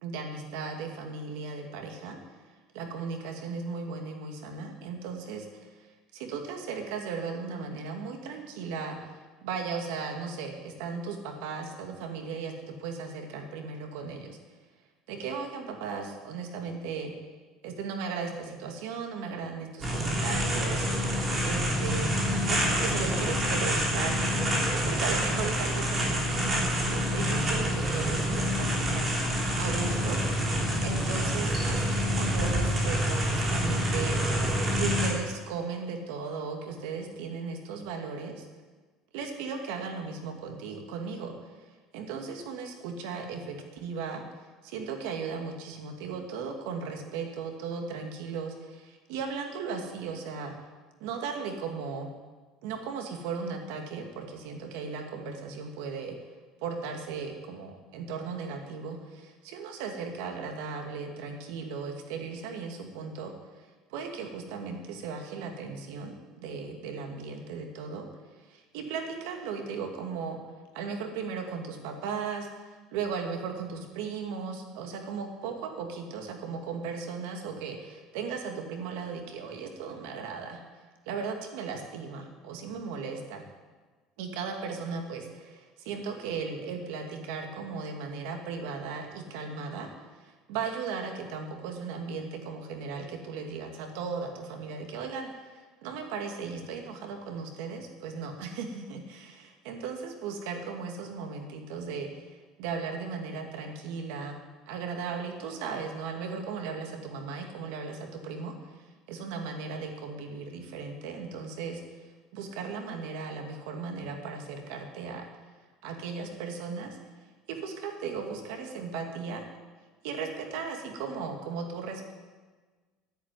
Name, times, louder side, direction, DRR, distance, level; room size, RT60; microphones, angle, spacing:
voice 1, 0.0-2.2 2.7-5.7 6.1-9.0 9.4-14.4 15.1-17.1 17.6-20.9 21.4-22.1 22.5-24.2 24.7-29.1 29.5-30.2 30.8-34.2 34.8-38.5 39.1-41.3 41.9-44.2 44.6-50.5 51.0-52.1 52.6-56.2 56.6-63.3 63.9-66.1 66.4-68.1 68.5-70.4 70.7-72.5 72.9-80.6 81.1-83.4 84.2-89.9 90.5-95.3 95.8-102.3 102.6-104.4 104.7-108.5 109.1-111.8 112.3-115.3 115.8-117.0 117.5-119.4 120.0-122.1, right 5 dB, 80° right, 3 dB, 2.4 m, -36 dB
sound 1, 19.8-35.1, equal, 20° right, 3.3 m, -27 dB
11.5 x 10.0 x 9.4 m, 1.4 s
cardioid pair, 175°, 0 cm